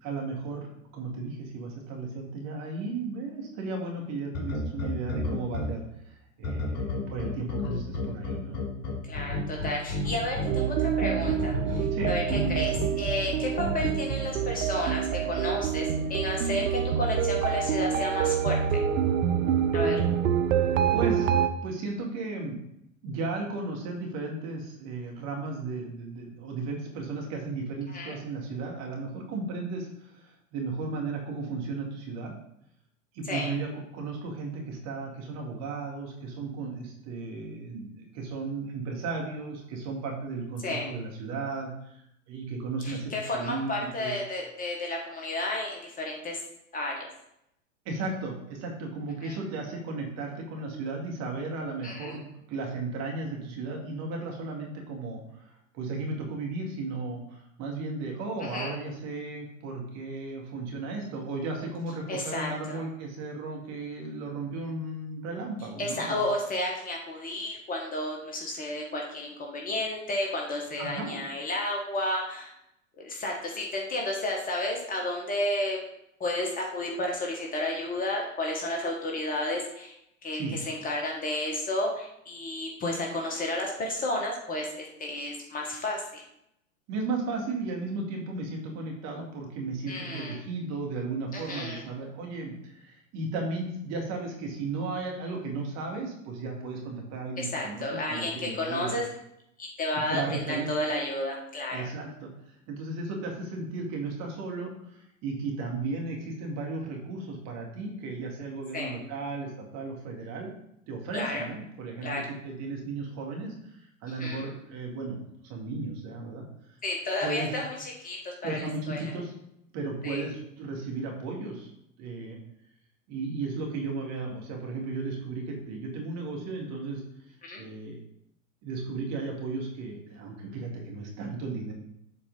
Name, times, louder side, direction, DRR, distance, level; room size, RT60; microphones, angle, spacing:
voice 1, 0.0-8.6 11.9-12.1 20.9-21.3 21.6-22.6 23.0-32.3 33.1-43.7 44.0-44.1 47.9-66.2 70.8-71.2 80.3-80.6 86.9-98.9 100.1-100.7 101.7-110.5 110.9-115.2 115.4-116.4 117.2-117.5 118.4-119.3 119.7-121.7 122.0-122.4 123.1-127.0 127.6-128.0 128.6-131.7, right 3 dB, 40° right, 0 dB, 2.1 m, -35 dB
sound 1, 4.3-5.7 6.4-10.5 11.2-12.9 13.6-13.9, left 2 dB, 45° left, 2.8 m, -31 dB
voice 2, 9.0-18.5 19.7-20.0 27.9-28.2 33.3-33.5 40.6-40.9 42.8-46.4 46.7-47.1 49.2-49.4 51.8-52.1 58.4-58.7 62.1-62.8 65.8-72.5 73.0-75.8 76.2-79.9 80.2-86.2 89.9-90.4 91.3-91.8 97.4-99.1 99.6-101.9 108.7-109.0 111.1-111.5 112.0-112.2 114.2-114.5 116.8-119.1 120.0-120.2 127.4-127.6, left 1 dB, 20° left, 0 dB, 1.3 m, -32 dB
sound 2, 10.4-21.5, right 8 dB, 65° right, 0.8 m, -26 dB
7.5 x 4.1 x 4.0 m, 0.77 s
hypercardioid pair, 105°, 42 cm